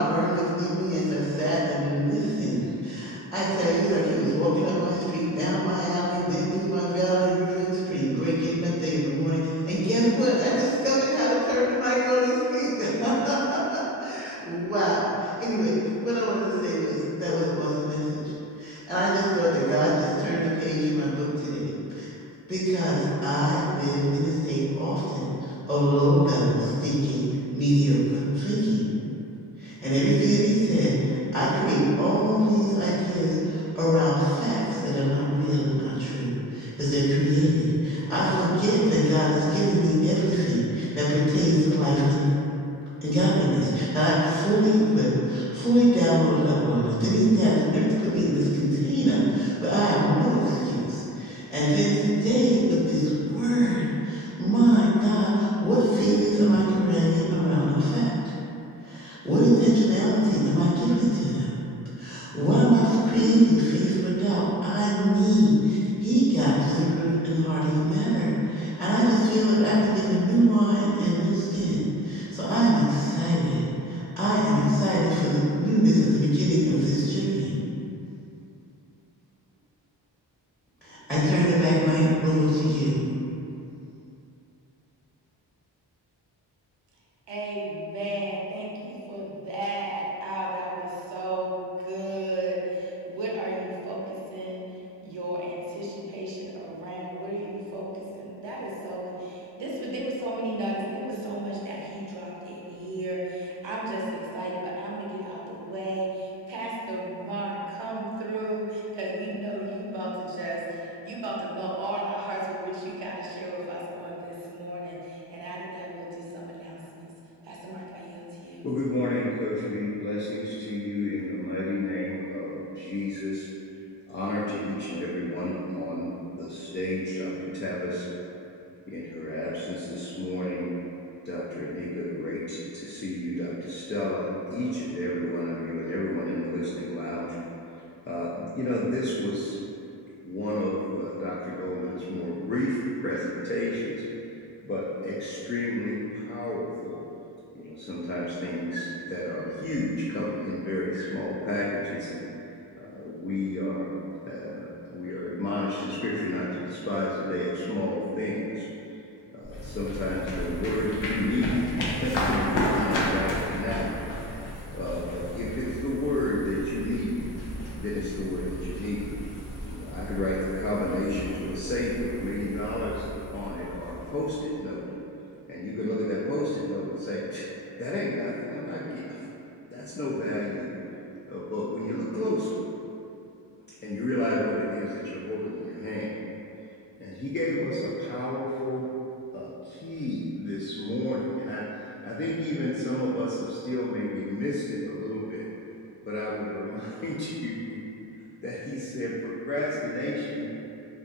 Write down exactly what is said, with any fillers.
Work with me as I sat and listened. I tell you, like he was walking up my street, down my alley, then through my valley, river and stream. Great getting up there in the morning. And guess what? I discovered how to turn the mic on and speak. Wow. Anyway, what I wanted to say was that was an awesome message. And I just thought that God just turned the page in my book today. Because I live in a state often of low level thinking, mediocre thinking. And everything he said, I create all these ideas around facts that are not real and not true. Because they're created. I forget that God has given me everything that pertains to life and godliness. And I'm fully equipped, fully downloaded uploaded. Then he has meant to put me in this container, but I have no excuse. And then today, with this word, my God, what feelings am I carrying around a fact? What intentionality am I giving to them? Why am I creating faith for doubt? I mean, he got to the root and heart of the matter. And I just feel like I can get a new mind and new skin. So I am excited. I am excited for the newness at the beginning of this journey. I turn the back mic over to you. Amen. Thank you for that. Oh, that was so good. What are you focusing your anticipation around? What are you focusing? That is so good. This there were so many nuggets. There was so much that he dropped in here. I'm just excited, but I'm gonna get out the way. Pastor Mark, come through, because we know you about to just you about to blow all our hearts with what you got to share with us on this morning. And out of that, we'll do some announcements. Pastor Mark, I yield to you. Well, good morning, Coach V. Blessings to you in the mighty name of Jesus. Honor to each and every one on the stage. Doctor Tavis, in her absence this morning. Doctor Anika, great to see you. Doctor Stella, each and every one of you, and everyone in the listening lounge. Uh, you know, this was one of uh, Doctor Goldman's more brief presentations, but extremely powerful. You know, sometimes things that are huge come in very small packages, and uh, we are uh, we are admonished in Scripture not to despise the day of small things. Uh, sometimes the word you need right now. Uh, if it's the word that you need, then it's the word that you need. I could write the combination to a safe with many dollars on it or a post-it note, and you can look at that post-it note and say, that ain't nothing, I'm not getting, that's no value. Uh, but when you look closer and you realize what it is that you're holding in your hand, and he gave us a powerful uh, key this morning, and I, I think even some of us have still maybe missed it a little bit, but I would remind you that he said procrastination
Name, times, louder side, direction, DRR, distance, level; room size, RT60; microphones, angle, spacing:
voice 1, 0.0-22.1 22.5-28.9 29.6-42.3 43.0-58.3 58.8-61.5 62.0-77.6 80.8-83.0, equal, ahead, -12 dB, 0.9 m, -23 dB
voice 2, 87.3-94.6 95.0-117.1 117.4-118.7, right 1 dB, 65° right, -4 dB, 0.7 m, -33 dB
voice 3, 118.6-123.5 124.1-128.1 128.9-130.7 131.2-134.2 134.5-137.4 138.1-139.6 140.2-144.0 144.6-147.0 147.5-152.5 152.8-153.9 154.2-158.7 159.3-167.2 167.8-169.0 169.7-173.1 173.3-174.8 175.5-177.4 177.8-179.3 179.7-180.7 181.3-182.5 183.8-186.1 187.0-188.9 189.3-195.4 196.0-197.8 198.4-200.5, left 1 dB, 25° left, -7 dB, 0.4 m, -31 dB
sound 1, 159.4-174.6, left 1 dB, 75° left, 0.7 m, -34 dB
2.5 x 2.5 x 2.3 m, 2.7 s
supercardioid pair, 40°, 47 cm